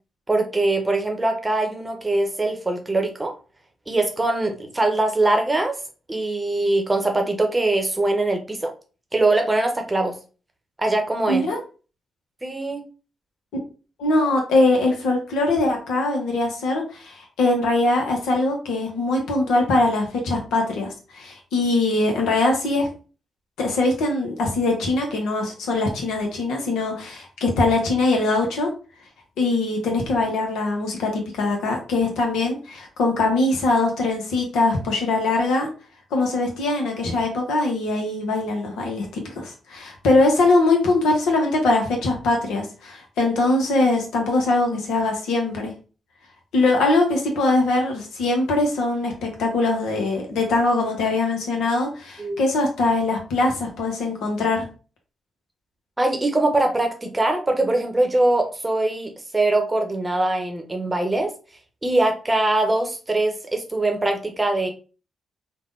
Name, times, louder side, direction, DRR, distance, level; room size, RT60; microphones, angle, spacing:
voice 1, 0.3-3.3 3.9-5.8 6.1-8.7 9.1-10.2 10.8-11.5 12.4-12.8 52.2-52.4 56.0-61.3 61.8-64.7, right 2 dB, 25° right, 4 dB, 0.8 m, -22 dB
voice 2, 11.3-11.6 14.0-22.9 23.6-28.7 29.4-35.7 36.1-45.7 46.5-54.6, left 2 dB, 75° left, 2 dB, 0.7 m, -22 dB
3.4 x 2.2 x 2.4 m, 0.36 s
hypercardioid pair, 40°, 0 cm